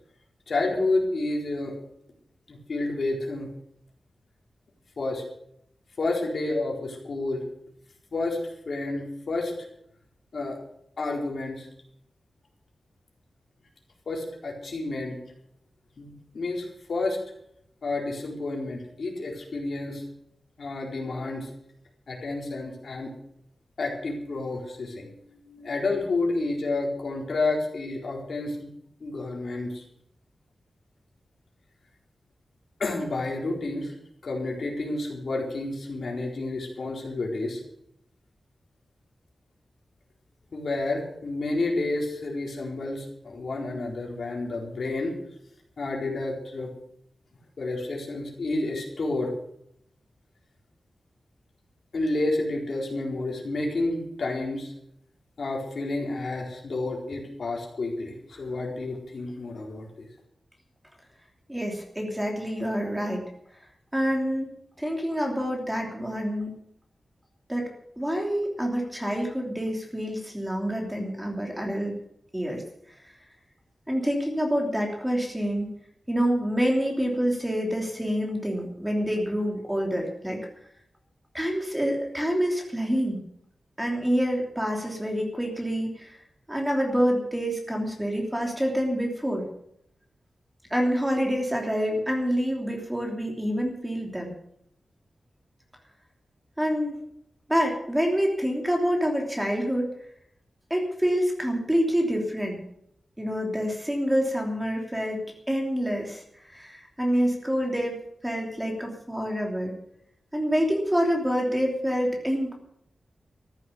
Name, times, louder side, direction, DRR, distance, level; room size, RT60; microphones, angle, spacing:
voice 1, 0.5-1.7 2.5-3.5 5.0-5.2 6.0-7.4 8.1-9.5 10.3-10.6 11.0-11.7 14.1-15.2 16.0-17.2 17.8-20.0 20.6-21.5 22.1-23.1 23.8-28.7 29.0-29.8 32.8-33.9 34.2-37.6 40.5-45.2 45.8-46.7 47.6-49.3 51.9-54.7 55.4-60.1, left 2 dB, 60° left, -1 dB, 4.2 m, -30 dB
voice 2, 61.5-63.2 63.9-64.5 64.8-66.6 67.5-67.7 68.0-72.0 72.3-72.6 73.9-75.7 76.1-80.4 81.3-83.2 83.8-86.2 86.5-89.4 90.7-94.3 96.6-97.0 97.5-99.9 100.7-102.6 103.2-107.9 108.2-109.7 110.3-112.5, equal, 10° right, 0 dB, 3.1 m, -27 dB
14.5 x 11.0 x 6.9 m, 0.73 s
wide cardioid pair, 125°, 0 cm